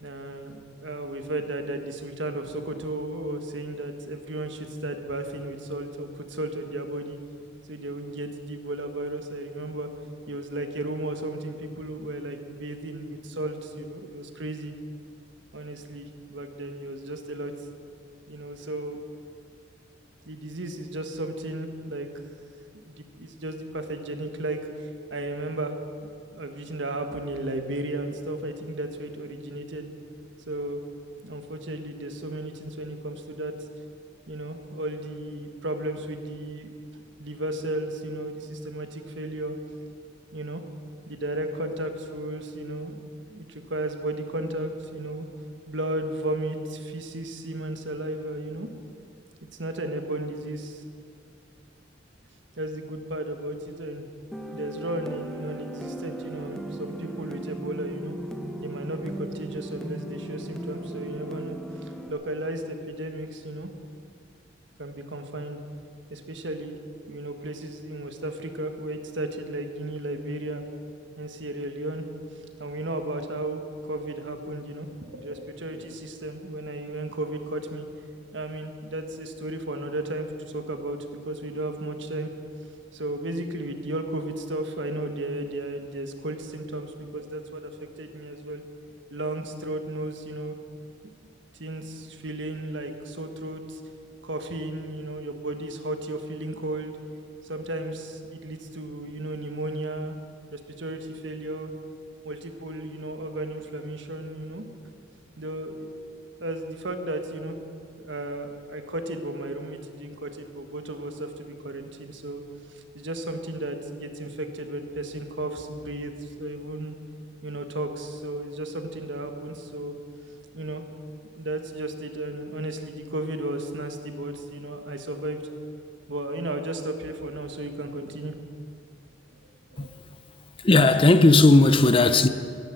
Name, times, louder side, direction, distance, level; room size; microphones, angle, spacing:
voice 1, 0.0-7.2 7.7-9.9 10.3-14.8 15.5-17.5 18.3-19.0 20.2-22.1 22.9-25.7 26.3-29.9 30.5-30.8 31.2-33.5 34.3-39.6 40.3-40.6 41.1-43.0 43.3-45.3 45.7-48.7 49.6-50.8 52.6-54.1 54.5-58.2 58.6-63.7 64.8-65.6 66.1-66.8 67.1-70.6 71.2-72.1 72.6-77.9 78.3-81.0 81.2-82.3 82.9-87.7 88.0-88.6 89.1-90.6 91.6-93.8 94.2-97.0 97.4-100.2 100.5-101.7 102.2-104.7 105.4-105.9 106.4-107.6 108.0-112.4 112.7-116.9 117.4-120.0 120.5-120.8 121.3-125.4 126.1-128.3 129.7-129.9, right 1 dB, 70° right, 1.5 m, -34 dB
sound 1, 54.3-62.1, right 1 dB, 5° left, 0.8 m, -37 dB
voice 2, 130.6-132.3, left 2 dB, 30° left, 0.6 m, -16 dB
15.5 x 11.5 x 7.7 m
head